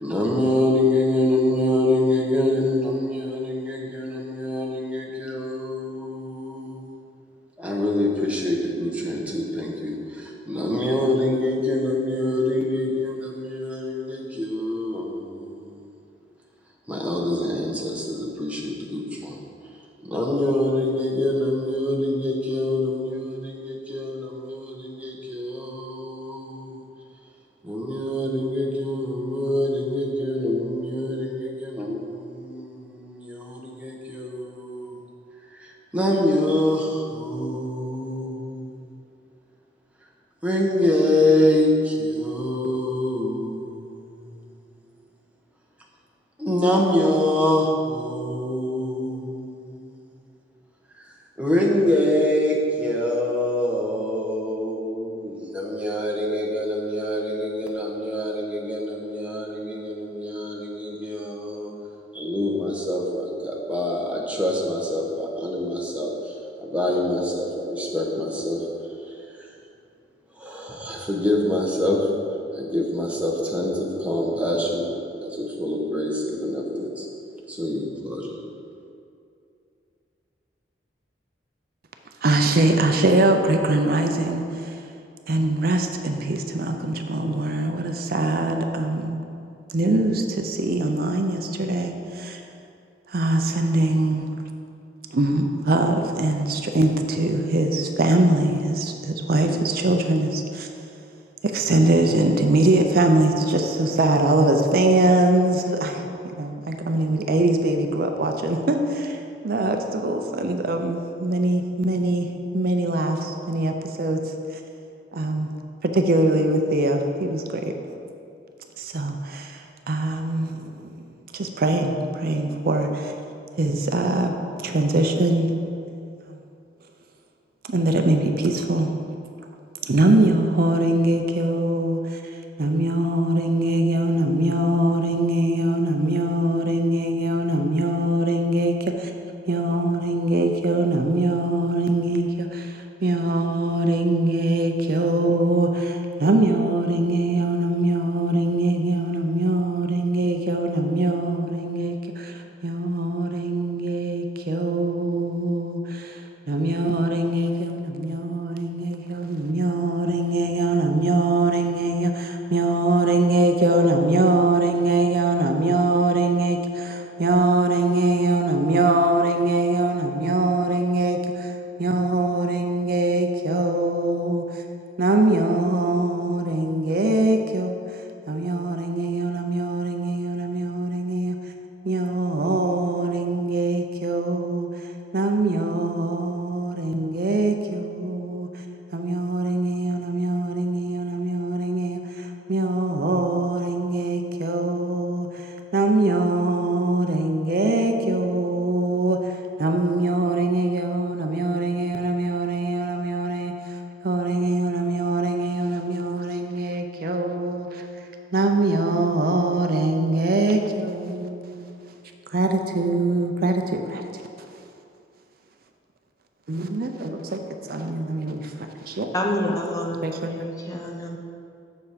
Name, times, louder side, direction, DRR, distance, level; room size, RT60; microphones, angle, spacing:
voice 1, 0.0-6.9 7.6-15.8 16.9-19.4 20.0-26.8 27.6-35.0 35.5-38.9 40.4-44.2 46.4-50.0 51.0-51.1 51.4-61.7 62.1-68.7 69.1-69.2 70.4-72.1 72.5-77.1 77.5-78.4, left 1 dB, 10° right, -2 dB, 1.0 m, -25 dB
voice 2, 82.2-84.8 85.3-89.3 89.7-92.4 93.1-94.3 95.1-100.7 101.4-114.6 115.1-115.5 115.8-117.7 118.8-121.0 121.3-123.1 123.6-124.3 124.6-125.5 126.3-126.4 127.7-128.9 129.9-139.1 139.5-171.5 171.8-174.6 175.0-181.4 181.8-184.7 185.1-188.6 188.9-207.8 208.3-211.8 212.3-214.1 216.5-217.4 217.7-218.5 218.8-219.1 220.0-220.4, right 2 dB, 55° right, 5 dB, 0.6 m, -23 dB
voice 3, 219.1-221.2, left 1 dB, 20° left, 1 dB, 0.6 m, -28 dB
7.0 x 7.0 x 5.1 m, 2.5 s
head